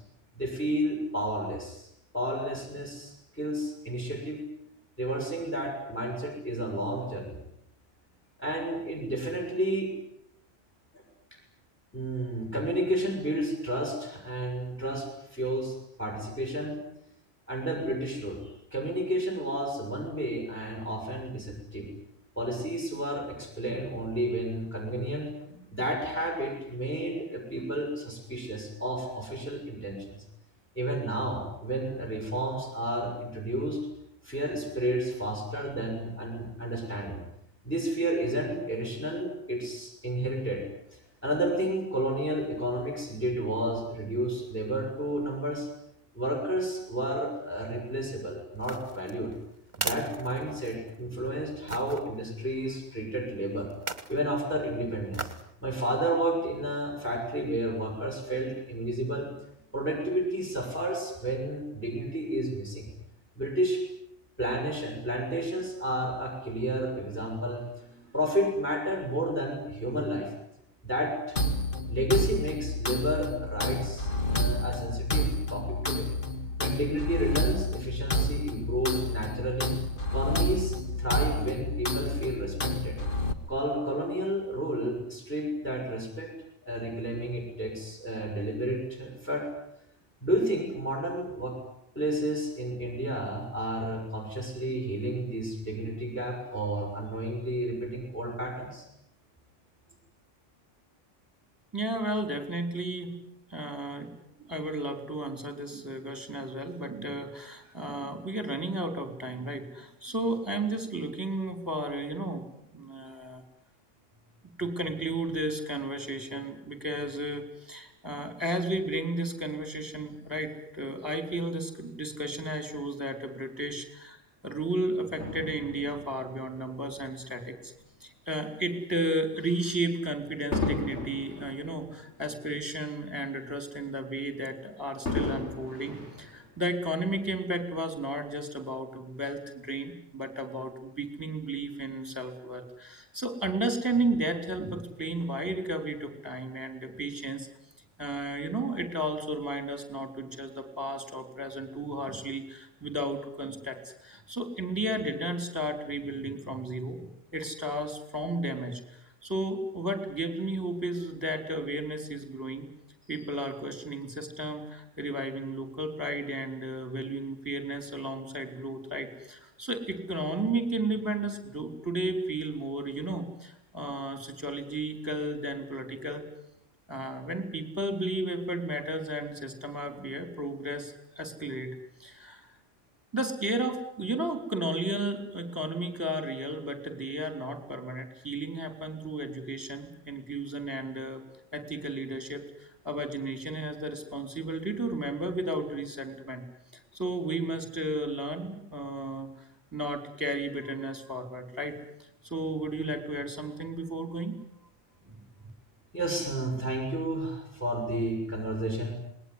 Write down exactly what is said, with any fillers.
They feel powerless. Powerlessness kills initiative. Reversing that mindset is a long journey. And it definitely, mm, communication builds trust, and trust fuels participation. Under British rule, communication was one way and often deceptive. Policies were explained only when convenient. That habit made people suspicious of official intentions. Even now, when reforms are introduced, fear spreads faster than un- understanding. This fear isn't irrational, it's inherited. Another thing colonial economics did was reduce labor to numbers. Workers were uh, replaceable, not valued. That mindset influenced how industries treated labor, even after independence. My father worked in a factory where workers felt invisible. Productivity suffers when dignity is missing. British plantation, plantations are a clear example. Profit mattered more than human life. That legacy makes labor rights uh, a sensitive topic today. When dignity returns, efficiency improves naturally. Economies thrive when people feel respected. Col- colonial rule stripped that respect, uh, reclaiming it takes uh, deliberate effort. Do you think modern workplaces in India are consciously healing this dignity gap or unknowingly repeating old patterns? Yeah, well, definitely. Uh, I would love to answer this uh, question as well, but uh, uh, we are running out of time, right? So I'm just looking for, uh, you know, uh, to conclude this conversation because uh, uh, as we bring this conversation right, uh, I feel this discussion has shows that the British rule affected India far beyond numbers and statics. Uh, it uh, reshaped confidence, dignity, uh, you know, aspiration, and trust in the way that are still unfolding. The economic impact was not just about wealth drain, but about weakening belief in self worth. So, understanding that help explain why recovery took time and patience. Uh, you know, it also reminds us not to judge the past or present too harshly without context. So, India didn't start rebuilding from zero, it starts from damage. So, what gives me hope is that awareness is growing. People are questioning system, reviving local pride, and uh, valuing fairness alongside growth. Right. So economic independence do, today feel more, you know, uh, sociological than political. Uh, when people believe effort matters and system are fair, progress escalate. The scare of you know colonial economic are real, but they are not permanent. Healing happen through education, inclusion, and uh, ethical leadership. Our generation has the responsibility to remember without resentment. So we must uh, learn, uh, not carry bitterness forward. Right. So would you like to add something before going? Yes, uh, thank you for the conversation.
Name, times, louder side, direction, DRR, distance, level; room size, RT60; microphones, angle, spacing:
voice 1, 0.3-1.9 2.1-4.4 5.0-7.4 8.4-9.9 10.9-11.0 11.9-16.8 17.5-21.9 22.4-30.2 30.7-33.8 34.2-37.2 37.6-40.6 40.9-45.7 46.1-49.3 49.8-53.7 54.1-55.3 55.6-59.4 59.7-62.8 63.4-63.8 64.4-70.3 70.8-71.4 71.9-76.1 76.6-79.7 80.1-83.0 83.5-86.3 86.6-89.5 90.2-91.6 91.9-98.9 205.9-208.9, right 1 dB, 10° left, 2 dB, 6.9 m, -31 dB
Cigarette Box Lighter pickup drop glass, 48.6-51.0 51.7-52.0 53.7-54.2 55.1-55.5 56.0-56.1, right 3 dB, 35° right, 2.0 m, -37 dB
sound 1, 71.4-83.3, left 1 dB, 45° left, 2.0 m, -29 dB
voice 2, 101.7-103.2 103.5-104.1 104.5-112.5 112.7-113.4 114.6-124.2 124.4-127.7 128.0-147.5 148.0-162.7 163.1-176.2 176.9-181.7 182.0-182.4 183.1-191.2 191.5-196.4 196.9-199.3 199.7-201.8 202.3-204.4 205.1-205.2, right 1 dB, 15° right, 7 dB, 4.2 m, -33 dB
Fireworks, 125.2-127.8 128.4-128.6 130.5-133.0 133.4-133.5 135.1-136.9 137.7-137.8, left 3 dB, 65° left, 6.0 m, -35 dB
27.0 x 20.5 x 9.9 m, 0.77 s
omnidirectional pair, 1.3 m